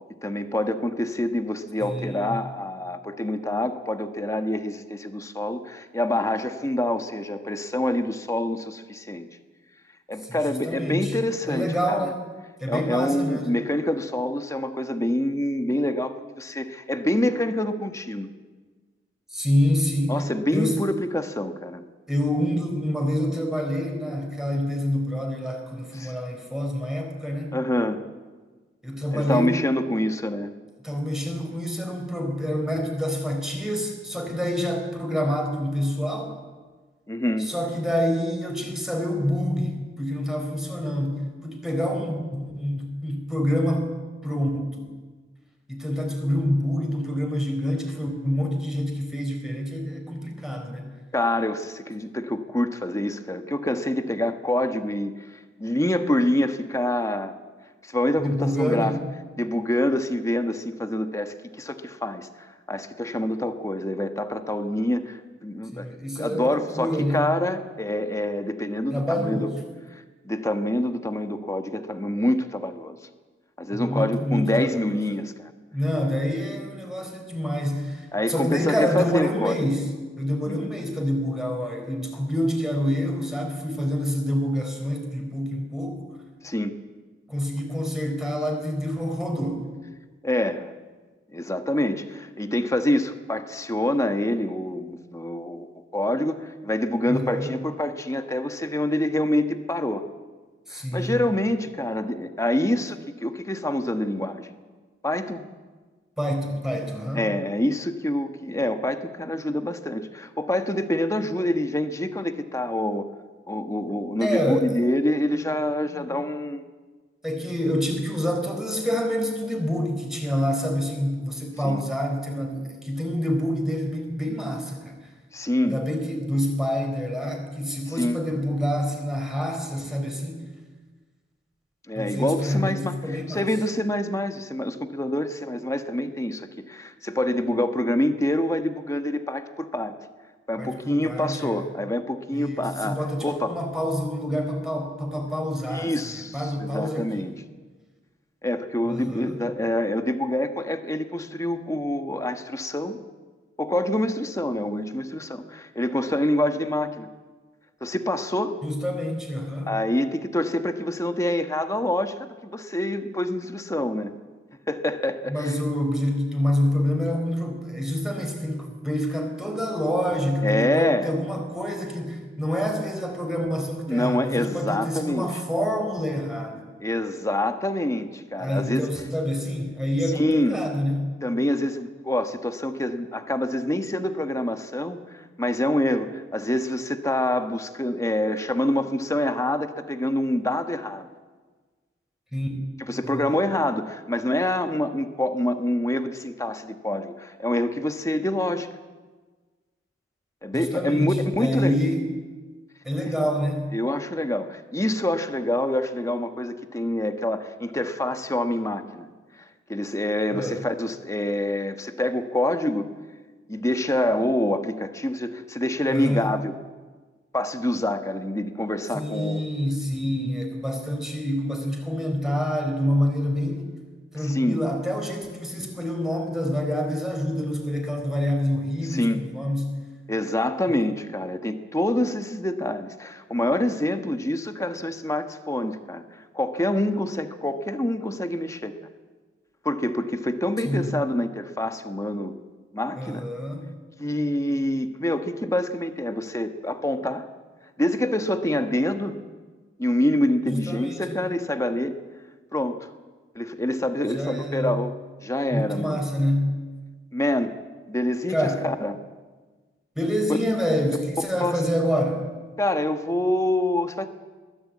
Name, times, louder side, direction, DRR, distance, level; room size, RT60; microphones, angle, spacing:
voice 1, 0.2-9.3 10.1-12.1 12.7-18.3 20.1-21.8 25.9-26.1 27.5-28.0 29.1-30.5 37.1-37.5 51.1-55.1 55.6-57.3 57.8-59.0 59.4-69.5 69.9-73.0 73.6-75.5 78.1-79.6 80.5-80.7 86.4-86.8 90.2-90.7 91.3-100.1 100.7-104.5 105.0-105.4 107.1-113.1 113.5-116.6 121.6-121.8 125.3-125.8 127.9-128.2 131.9-139.9 140.5-143.6 145.7-147.3 148.4-153.0 153.6-157.1 157.8-158.6 159.7-164.1 164.7-165.5 170.4-171.1 173.9-175.3 176.8-178.9 180.1-180.6 181.2-191.1 192.9-198.7 200.4-201.7 203.7-209.1 209.4-209.5 209.7-212.9 213.5-216.6 217.3-219.4 224.2-224.6 228.9-229.3 230.1-238.7 239.6-242.3 242.7-243.2 244.0-247.3 247.8-249.2 249.8-252.0 252.5-252.8 253.3-254.9 255.2-256.0 257.1-257.5 257.9-258.3 258.6-259.0 261.2-261.6 262.6-264.1, left 1 dB, 15° left, 8 dB, 1.3 m, -26 dB
voice 2, 1.8-2.3 10.2-11.2 11.5-12.2 12.6-13.5 19.3-20.2 20.5-20.8 22.1-27.6 28.8-29.6 30.8-36.4 37.4-43.9 44.2-44.8 45.7-50.9 58.2-59.0 65.7-67.3 68.9-69.5 73.7-74.9 75.7-79.9 80.2-86.0 87.3-89.7 97.1-97.5 100.7-101.2 106.2-107.3 114.2-114.9 115.8-116.1 117.2-125.0 125.7-130.4 131.9-133.4 140.6-141.7 142.4-147.3 148.9-149.4 158.6-159.8 165.3-176.6 178.4-181.1 192.3-192.5 200.5-202.0 202.8-203.7 210.3-210.6 215.9-216.3 218.9-223.7 224.1-229.8 230.7-230.8 240.6-240.9 243.0-243.7 250.5-251.3 254.1-254.8 255.5-256.6 258.3-258.7 260.0-262.2, equal, 5° right, 2 dB, 4.2 m, -27 dB
22.5 x 15.0 x 8.6 m, 1.4 s
head